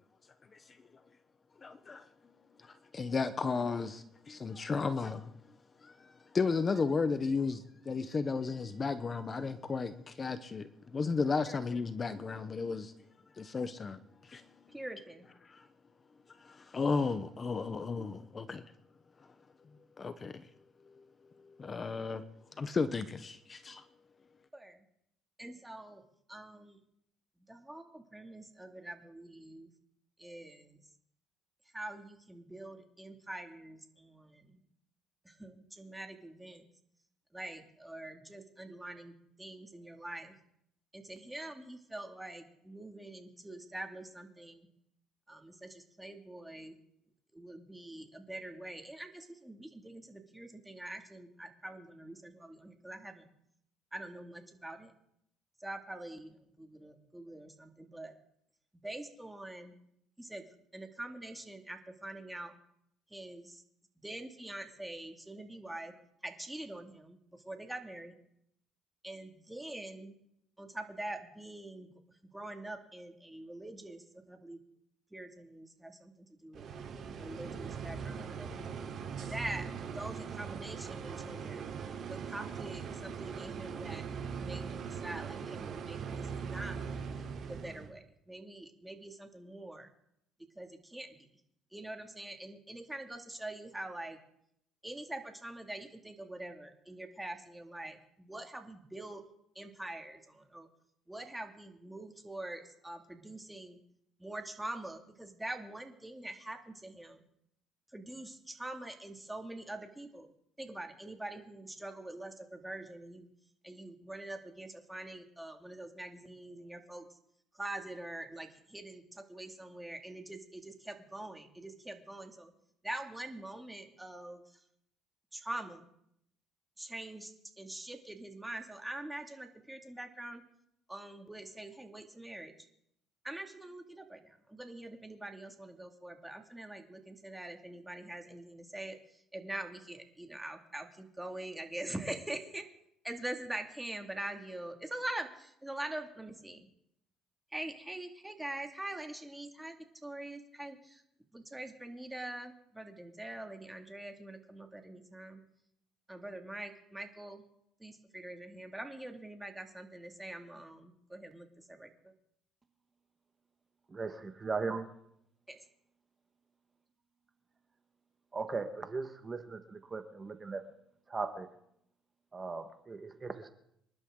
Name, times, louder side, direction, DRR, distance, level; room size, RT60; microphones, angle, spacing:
voice 1, 1.6-2.1 2.6-5.4 5.8-12.9 13.3-14.4 15.5-15.7 16.3-18.6 20.0-20.5 20.8-22.2 22.6-23.8, left 4 dB, 30° left, 11 dB, 1.0 m, -34 dB
voice 2, 14.7-15.3 24.5-24.8 25.4-26.8 27.4-29.7 30.2-30.9 31.7-34.6 35.2-36.7 37.3-40.3 40.9-44.7 45.3-46.8 47.3-53.3 53.9-54.9 55.6-58.2 58.8-59.8 60.2-60.4 60.7-62.5 63.1-63.6 64.0-65.9 66.2-68.2 69.0-70.1 70.6-74.6 75.1-76.7 77.2-78.6 79.2-81.7 82.1-84.1 84.4-86.8 87.4-89.9 90.5-91.3 91.7-94.2 94.8-99.2 99.5-100.7 101.1-103.8 104.2-107.2 107.9-110.3 110.6-113.3 113.6-117.2 117.5-122.5 122.8-124.6 125.3-125.8 126.8-130.4 130.9-132.5 133.2-142.7 143.0-146.7 147.5-151.0 151.3-155.4 156.1-157.4 157.8-162.1 165.5-165.6, right 1 dB, 10° right, 4 dB, 2.4 m, -44 dB
sound 1, 76.5-87.9, right 6 dB, 55° right, 3.6 m, -40 dB
voice 3, 163.9-164.9 168.3-170.7 171.1-171.5 172.3-173.5, right 4 dB, 30° right, 8 dB, 1.5 m, -38 dB
27.0 x 11.5 x 3.8 m, 0.74 s
cardioid pair, 95°, 0 cm